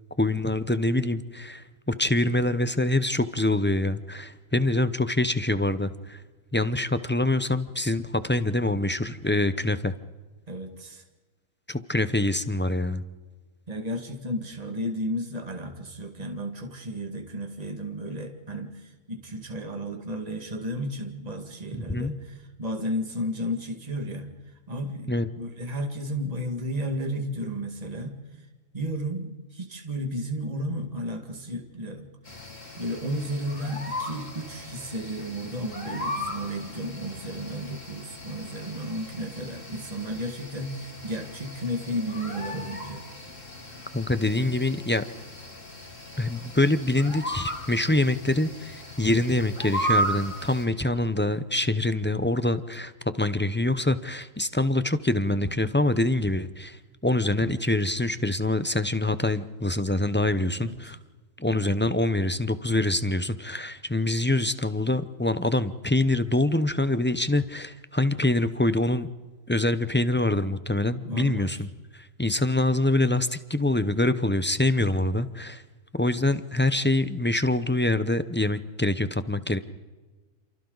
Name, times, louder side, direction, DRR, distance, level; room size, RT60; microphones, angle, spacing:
voice 1, 0.2-6.2 6.5-9.9 11.7-13.0 21.8-22.1 25.1-25.3 43.9-45.1 46.2-52.9 53.2-61.0 61.4-69.1 69.5-71.7 71.9-75.6 75.9-79.6, left 2 dB, 10° left, 12 dB, 0.6 m, -25 dB
voice 2, 10.5-11.0 13.7-24.3 24.7-25.1 25.4-28.2 28.7-32.1 32.8-43.1 60.6-60.8 71.0-71.6, equal, 30° right, 4 dB, 2.2 m, -33 dB
sound 1, 32.3-50.7, equal, 65° left, 4.2 m, -36 dB
29.0 x 28.5 x 4.0 m, 1.3 s
omnidirectional pair, 1.4 m